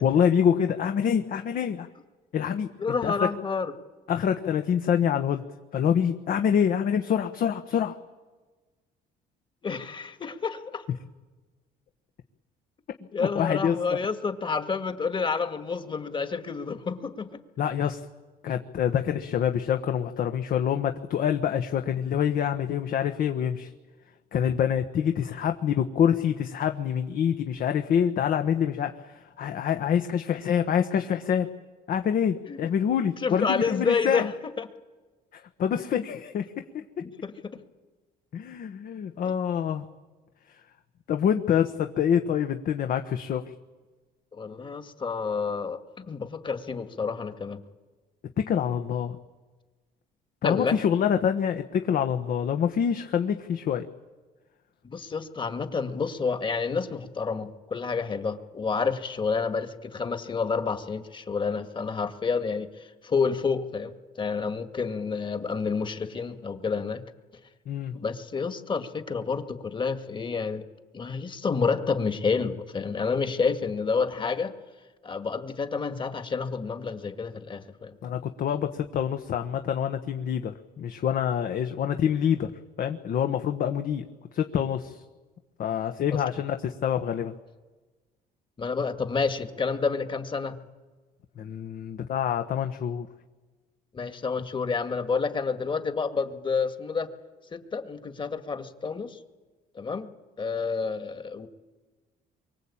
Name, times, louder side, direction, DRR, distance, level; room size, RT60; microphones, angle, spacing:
voice 1, 0.0-1.9 2.3-2.7 3.0-3.3 4.1-5.4 5.7-8.0 13.2-13.8 17.6-18.0 18.4-23.7 24.3-31.5 31.9-34.3 35.3-36.8 38.3-39.8 40.5-40.6 41.1-43.5 48.4-49.2 50.4-53.9 67.7-68.0 78.0-82.5 82.8-84.1 84.3-85.0 85.6-87.3 91.4-93.1, left 8 dB, 55° left, 7 dB, 1.4 m, -26 dB
voice 2, 2.8-3.7 9.6-10.8 13.1-17.4 32.5-32.7 33.2-34.3 34.6-34.7 37.0-37.3 44.3-47.6 50.4-50.8 54.8-62.7 63.0-67.0 67.9-70.6 70.9-74.5 75.0-78.0 88.6-90.6 93.9-97.1 97.5-99.2 99.8-100.1 100.4-101.5, left 5 dB, 30° left, 9 dB, 2.0 m, -29 dB
25.5 x 24.0 x 8.8 m, 1.3 s
cardioid pair, 110°, 17 cm